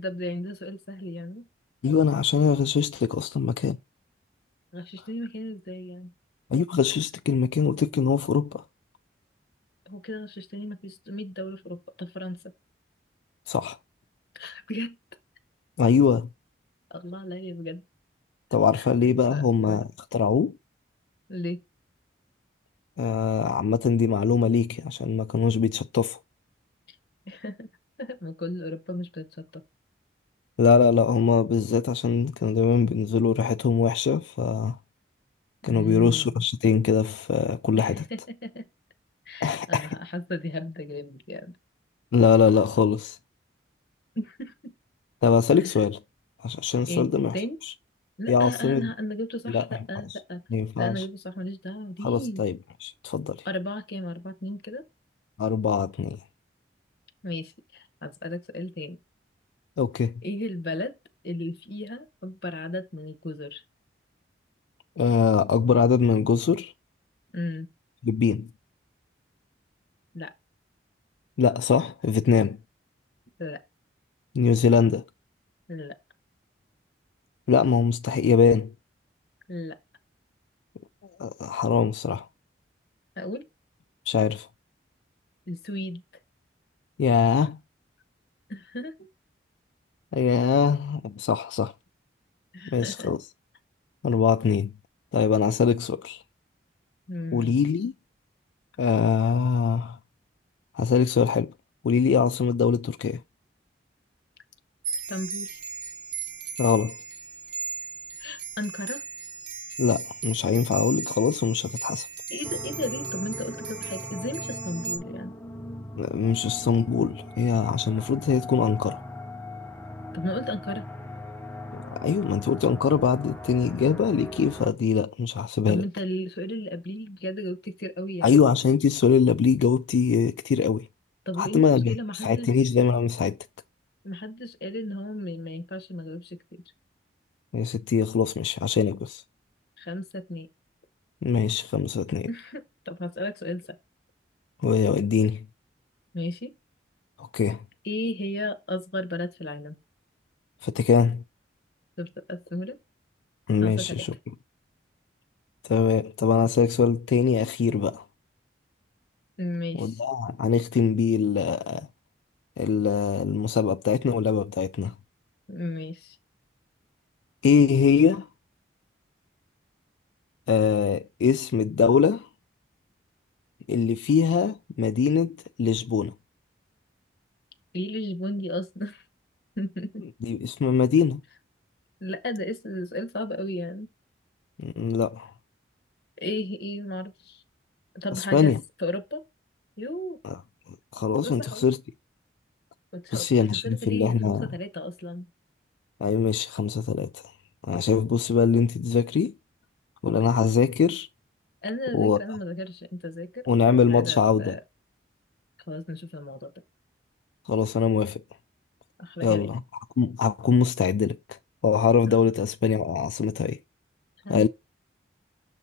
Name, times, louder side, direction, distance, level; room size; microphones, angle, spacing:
voice 1, 0.0-1.5 4.7-6.1 9.9-12.4 14.3-15.0 16.9-17.8 18.7-19.9 21.3-21.6 27.3-27.7 28.0-29.6 35.6-36.4 37.8-38.7 39.3-41.5 44.2-44.7 46.9-47.6 48.2-50.4 50.7-52.4 53.4-54.8 57.2-59.0 60.2-60.9 61.2-63.6 67.3-67.7 70.1-70.3 73.4-73.6 75.7-76.0 79.5-79.8 83.2-83.4 85.5-86.0 88.5-88.9 92.5-93.1 97.1-97.6 105.1-105.6 108.2-109.0 112.3-115.3 120.1-120.9 125.7-128.5 131.3-132.5 134.0-136.6 139.8-140.5 142.3-143.8 146.1-146.6 147.8-149.8 152.0-152.8 153.6-154.0 159.4-160.0 165.5-166.2 177.7-179.0 179.6-180.1 182.0-183.9 186.2-187.4 187.9-188.5 188.8-189.2 189.8-190.2 191.2-191.7 192.9-193.3 193.6-195.3 201.6-203.6 203.9-204.6 205.7-206.5 209.0-209.5 212.0-212.1 214.2-214.5, left 1 dB, 60° left, 1.0 m, -34 dB
voice 2, 1.8-3.8 6.5-8.6 13.5-13.8 15.8-16.3 18.5-20.5 23.0-26.2 30.6-34.8 35.6-38.0 39.4-39.9 42.1-43.2 45.2-46.0 46.4-47.4 47.6-47.7 48.3-48.9 49.5-49.6 50.5-51.1 52.0-52.5 52.8-53.5 55.4-56.2 59.8-60.1 65.0-66.7 68.0-68.5 71.4-72.6 74.3-75.0 77.5-78.7 81.2-82.3 84.1-84.5 87.0-87.6 90.1-91.7 92.7-93.2 94.0-94.7 95.1-96.2 97.3-97.9 98.8-100.0 100.7-101.5 101.8-103.2 106.6-106.9 109.8-112.1 116.0-119.0 121.7-125.8 128.2-130.9 131.4-133.4 137.5-139.2 141.2-142.3 144.6-145.4 147.2-147.6 150.6-151.2 153.5-154.1 155.7-158.0 159.8-161.9 162.6-164.9 167.4-168.3 170.5-172.3 173.7-176.1 180.2-181.2 184.6-185.3 188.1-188.6 190.2-190.4 190.9-191.8 193.1-194.5 196.0-197.2 197.7-199.3 200.0-201.1 201.9-202.2 203.5-204.6 207.5-208.2 209.2-209.6 210.0-211.4 211.6-213.6 214.3-214.5, left 6 dB, 85° left, 0.3 m, -22 dB
sound 1, 104.8-115.0, right 5 dB, 70° right, 1.5 m, -36 dB
sound 2, 112.4-124.7, left 2 dB, 10° left, 0.6 m, -39 dB
6.8 x 2.8 x 5.5 m
head